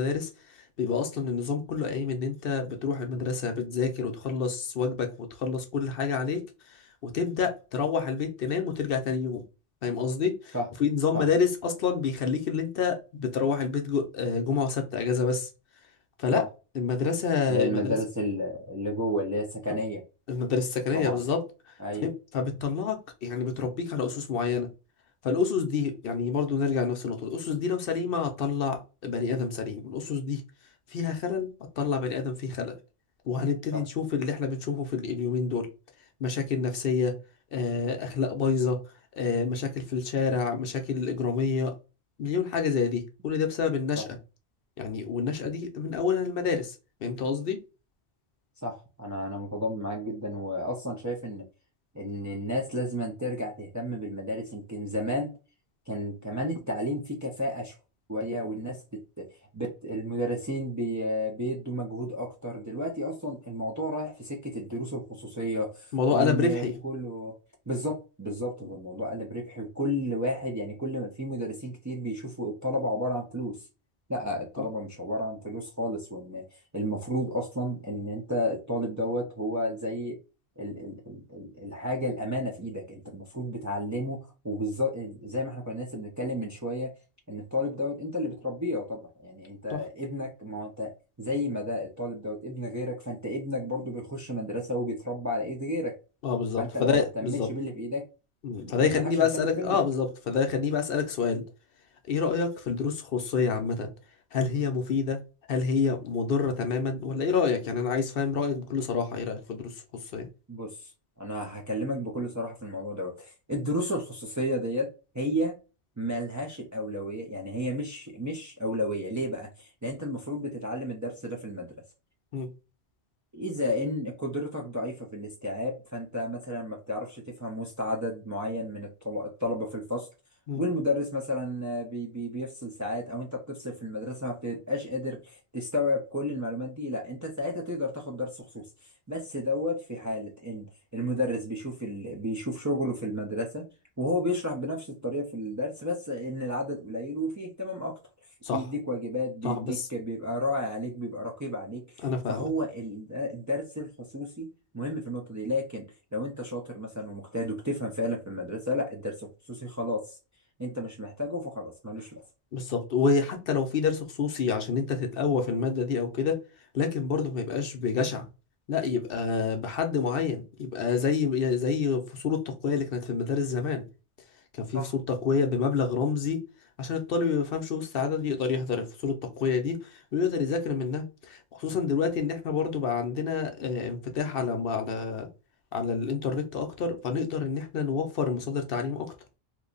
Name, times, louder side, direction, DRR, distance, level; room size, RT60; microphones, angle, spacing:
voice 1, 0.0-6.4 6.7-9.4 9.8-15.5 16.2-16.4 16.8-18.0 20.3-21.7 22.0-24.7 25.2-30.4 30.9-31.5 31.8-32.7 33.3-35.7 36.2-37.1 37.5-38.8 39.2-41.7 42.2-44.2 44.8-46.8 47.0-47.6 65.9-66.8 74.6-74.7 89.7-89.8 96.2-97.5 98.4-101.4 102.1-103.9 104.3-105.2 105.5-109.7 110.1-110.3 122.3-122.5 130.5-130.6 148.4-148.6 149.4-149.9 152.0-152.5 162.5-166.4 166.7-168.3 168.7-173.8 174.6-176.4 176.8-185.3 185.7-189.1, left 5 dB, 65° left, 5 dB, 0.8 m, -28 dB
voice 2, 17.5-20.0 20.9-21.2 21.8-22.0 33.7-33.8 44.0-44.1 48.6-51.4 51.9-55.3 55.9-57.7 58.1-59.3 59.5-67.3 67.7-73.6 74.1-76.4 76.7-80.2 80.6-84.2 84.4-86.9 87.3-90.9 91.2-95.9 96.6-98.0 98.6-99.8 110.5-110.9 111.2-114.9 115.1-115.5 116.0-121.7 123.3-130.1 130.5-138.6 139.1-143.7 144.0-148.0 148.5-154.5 154.7-155.8 156.1-160.0 160.6-162.2 174.7-174.9, left 1 dB, 25° right, 1 dB, 0.4 m, -32 dB
3.0 x 2.2 x 3.8 m, 0.31 s
omnidirectional pair, 1.1 m